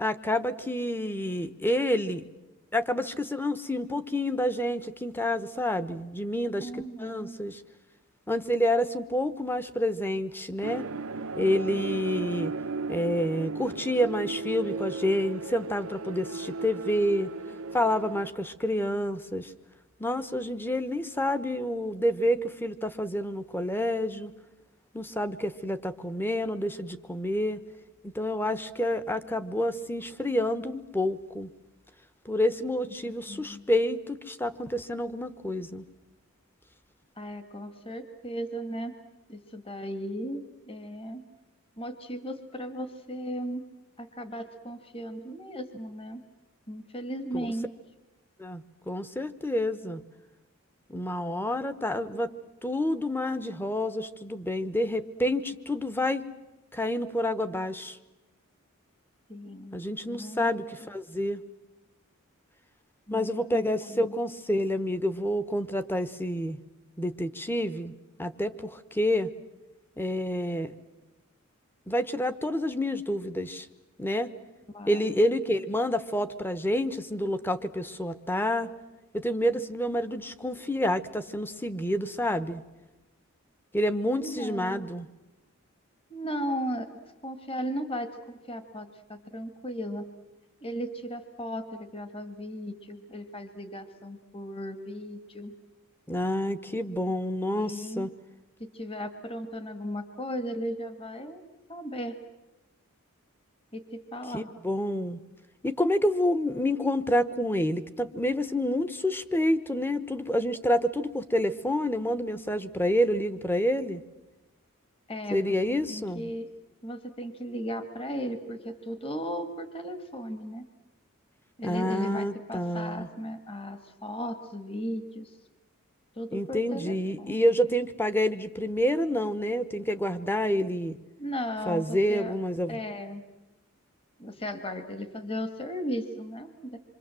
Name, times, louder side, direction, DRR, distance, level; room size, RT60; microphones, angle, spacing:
voice 1, 0.0-2.2 2.7-7.6 8.3-10.9 11.4-12.5 12.9-17.3 17.7-19.5 20.0-24.3 24.9-27.6 28.0-31.5 32.2-35.8 47.3-47.5 48.4-50.0 50.9-52.3 52.6-56.2 56.7-58.0 59.7-61.4 63.1-66.6 67.0-67.9 68.2-69.3 70.0-70.7 71.9-73.7 74.0-74.3 74.9-78.7 79.1-82.6 83.7-85.1 96.1-98.1 104.3-105.2 105.6-114.0 115.3-116.3 121.6-123.1 126.3-131.0 131.7-132.8, left 1 dB, 10° left, 13 dB, 1.1 m, -28 dB
voice 2, 6.6-7.4 33.1-33.7 37.2-38.9 39.3-41.2 41.8-43.7 44.0-46.2 46.7-47.7 59.3-59.8 60.1-60.5 60.8-60.9 63.1-64.1 74.7-75.2 84.2-84.9 86.1-90.1 90.6-95.5 97.6-98.1 98.6-101.4 101.7-102.1 103.7-104.5 115.1-116.5 116.8-120.7 121.6-125.3 126.2-127.4 131.2-132.4 132.7-133.2 134.2-136.8, equal, 25° left, 9 dB, 1.8 m, -36 dB
sound 1, 10.6-18.3, right 4 dB, 70° right, 0.8 m, -35 dB
27.5 x 25.0 x 7.7 m, 1.1 s
head